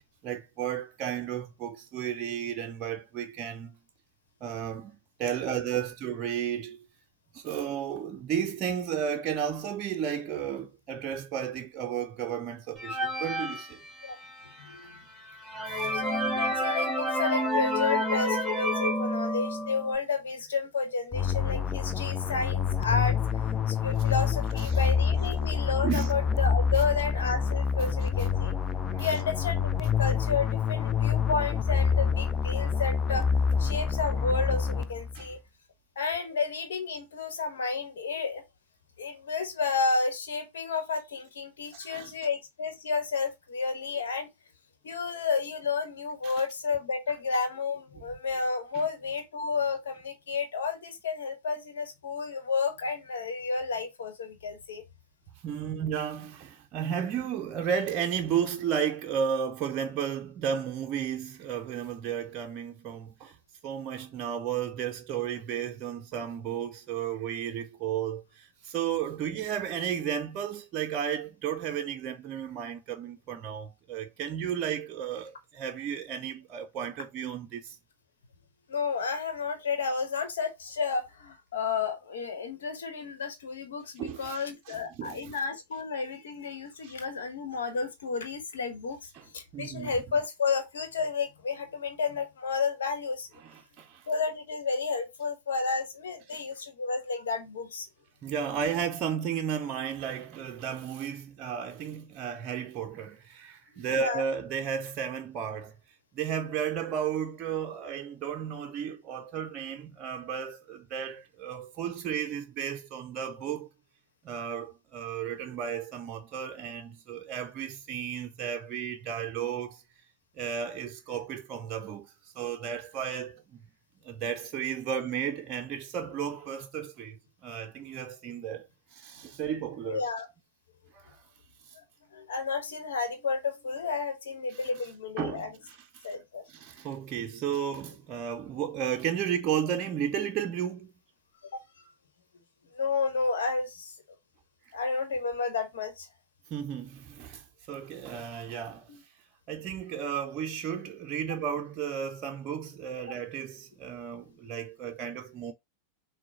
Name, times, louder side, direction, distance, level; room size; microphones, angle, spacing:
voice 1, 0.2-3.8 4.4-6.9 7.3-13.8 15.7-15.9 24.6-24.9 25.8-26.1 27.8-27.9 28.2-28.3 28.9-29.2 35.1-35.3 41.8-42.2 46.2-46.4 48.7-48.9 55.4-63.4 63.6-77.8 84.0-85.4 86.8-86.9 89.1-90.0 93.4-94.1 96.3-96.4 98.2-105.8 106.1-113.7 114.2-119.8 120.4-123.6 124.0-130.1 130.9-131.2 131.7-131.8 134.5-134.7 135.2-136.1 136.5-140.9 146.5-148.9 149.5-155.5, right 8 dB, 35° right, 0.5 m, -33 dB
sound 1, 12.8-14.4 15.0-15.1 15.4-20.0, equal, 5° right, 1.9 m, -29 dB
voice 2, 14.6-15.0 15.7-23.2 23.7-28.5 29.0-33.3 33.6-35.4 36.0-38.4 39.0-44.3 44.8-54.8 78.7-89.0 89.3-93.3 94.1-97.9 103.7-104.2 129.9-130.3 132.1-135.5 136.0-136.4 141.5-141.6 142.7-143.9 144.7-146.1 148.9-149.0, left 4 dB, 65° left, 1.1 m, -31 dB
sound 2, 21.1-35.2, left 6 dB, 20° left, 0.4 m, -27 dB
6.1 x 2.2 x 4.1 m
figure-of-eight pair, 90°, 0 cm